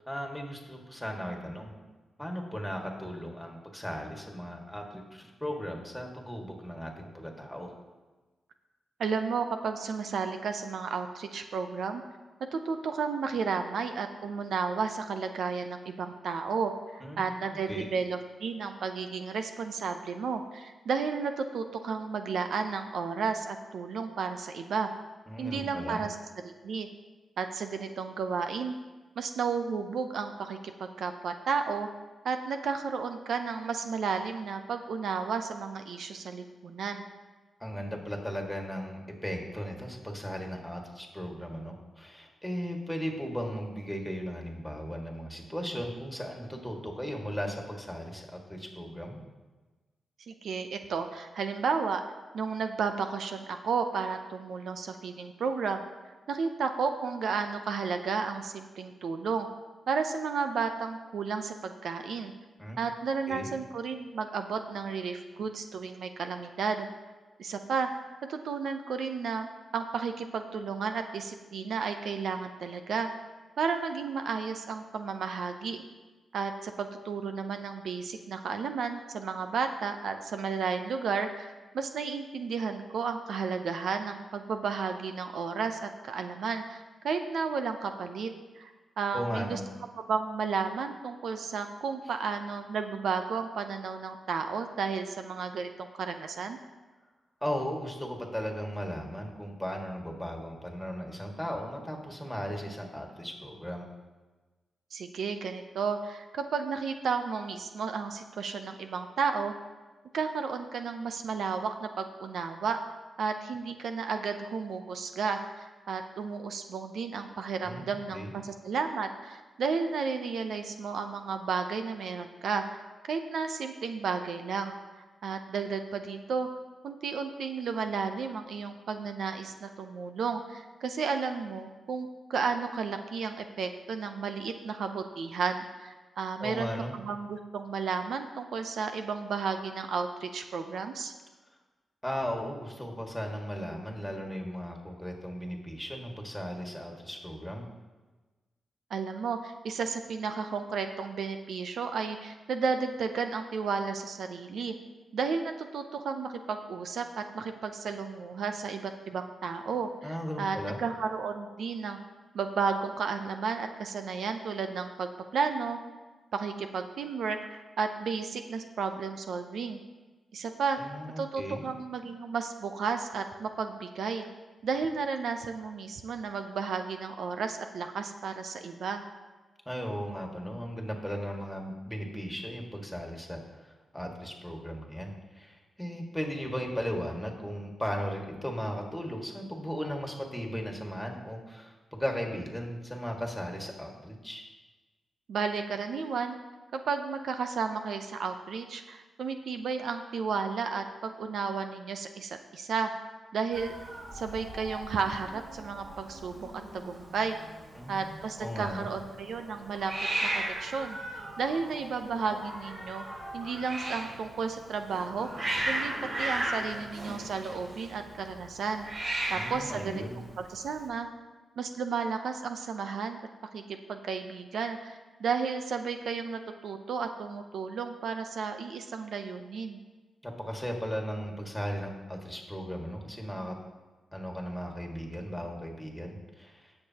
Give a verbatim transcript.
Ah, may gusto po sana akong itanong. Paano po nakakatulong ang pagsali sa mga outreach program sa paghubog ng ating pagkatao? Alam mo, kapag sumasali ka sa mga outreach program, natututo kang makiramay at umunawa sa kalagayan ng ibang tao at Hmm, okey. nade-develop din ang pagiging responsable mo dahil natututo kang maglaan ng oras at tulong para sa iba, Hmm, hindi gano'n lang pala. para sa sarili. At sa ganitong gawain, mas nauhubog ang pakikipagkapwa-tao at nagkakaroon ka ng mas malalim na pag-unawa sa mga isyu sa lipunan. Ang ganda pala talaga ng epekto nito sa pagsali ng outreach program ano. Eh, puwede po bang magbigay kayo ng halimbawa ng mga sitwasyon kung saan natututo kayo mula sa pagsali sa outreach program? Sige, ito. Halimbawa, nung nagbabakasyon ako para tumulong sa feeding program, nakita ko kung gaano kahalaga ang simpleng tulong para sa mga batang kulang sa pagkain. At Hmm, okey. naranasan ko rin mag-abot ng relief goods tuwing may kalamidad. Isa pa, natutunan ko rin na ang pakikipagtulungan at disiplina ay kailangan talaga para maging maayos ang pamamahagi. At sa pagtuturo naman ng basic na kaalaman sa mga bata at sa malalayong lugar, mas naiintindihan ko ang kahalagahan ng pagbabahagi ng oras at kaalaman kahit na walang kapalit. Ah, Oo nga may 'no. gusto ka pa bang malaman tungkol sa kung paano nagbabago ang pananaw ng tao dahil sa mga ganitong karanasan? Oo, gusto ko pa talagang malaman kung paano nagbabago ang pananaw ng isang tao matapos sumali sa isang outreach program. Sige, ganito. Kapag nakita mo mismo ang sitwasyon ng ibang tao, magkakaroon ka ng mas malawak na pag-unawa at hindi ka na agad humuhusga at umuusbong din ang Hmm, pakiramdam ng okey. pasasalamat dahil nare-realize mo ang mga bagay na meron ka, kahit na simpleng bagay lang. At dagdag pa dito, unti-unting lumalalim ang iyong pagnanais na tumulong kasi alam mo kung gaano kalaki ang epekto ng maliit na kabutihan. Ah, Oo nga meron ka 'no. pa bang gustong malaman tungkol sa ibang bahagi ng outreach programs? Ah, oo, gusto ko pa sanang malaman lalo na yung mga konkretong benepisyo ng pagsali sa outreach program. Alam mo, isa sa pinakakongkretong benepisyo ay nadadagdagan ang tiwala sa sarili dahil natututo kang makipag-usap at makipagsalamuha sa iba't ibang tao Ah, gano'n at pala. nagkakaroon din ng babagong kaalaman at kasanayan tulad ng pagpaplano, pakikipag-teamwork at basic na problem solving. Isa pa, Hmm, natututo okey. kang maging mas bukas at mapagbigay dahil naranasan mo mismo na magbahagi ng oras at lakas para sa iba. Ay, oo nga pa 'no, ang ganda pala ng mga benepisyo yung pagsali sa outreach program na 'yan. Eh, puwede niyo bang ipaliwanag kung paano rin ito makakatulong sa pagbuo ng mas matibay na samahan o pagkakaibigan sa mga kasali sa outreach? Bale karaniwan, kapag magkakasama kayo sa outreach, tumitibay ang tiwala at pag-unawa ninyo sa isa't isa dahil sabay kayong haharap sa mga pagsubok at tagumpay at Hmm, mas oo nga 'no. nagkakaroon kayo ng malapit na koneksyon dahil naibabahagi ninyo hindi lang ang tungkol sa trabaho kundi pati ang sarili ninyong saloobin at karanasan. Tapos Hmm, sa ayun. ganitong pagsasama, mas lumalakas ang samahan at pakikipagkaibigan dahil sabay kayong natututo at tumutulong para sa iisang layunin. Napakasaya pala ng pagsali ng outreach program ano, kasi makaka ano ka ng mga kaibigan, bagong kaibigan.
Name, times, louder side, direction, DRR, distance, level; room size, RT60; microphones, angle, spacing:
voice 1, 0.0-1.8 2.2-7.7 17.0-17.4 17.7-17.9 25.3-26.0 37.6-49.2 62.6-62.8 63.3-63.5 89.1-89.6 97.4-103.9 117.6-117.8 118.1-118.3 136.4-137.0 142.0-147.7 160.0-160.8 170.8-171.6 179.7-194.5 207.7-208.1 208.4-208.9 219.3-220.2 230.2-233.6 234.1-236.7, equal, 5° left, 1 dB, 1.8 m, -36 dB
voice 2, 9.0-12.0 12.5-24.9 25.4-26.2 26.4-26.9 27.4-28.7 29.2-31.9 32.2-37.1 50.3-52.0 52.3-55.8 56.3-59.5 59.9-62.3 62.8-66.9 67.4-67.9 68.3-69.5 69.7-73.1 73.6-75.8 76.3-88.3 88.6-89.6 90.1-96.6 104.9-109.5 110.1-112.8 113.2-122.6 123.1-126.5 126.8-141.1 148.9-154.7 155.1-162.0 162.3-165.8 166.3-169.8 170.3-170.8 171.2-174.3 174.6-179.0 195.3-196.4 196.7-202.9 203.3-203.7 204.1-207.4 207.9-209.9 210.2-211.0 211.4-213.0 213.3-215.3 215.7-215.9 216.2-218.9 219.3-221.1 221.6-223.2 223.5-229.8, right 5 dB, 80° right, 7 dB, 0.6 m, -33 dB
Hiss, 203.5-220.9, right 1 dB, 60° right, 3.1 m, -37 dB
18.5 x 6.7 x 2.9 m, 1.2 s
cardioid pair, 80°, 0 cm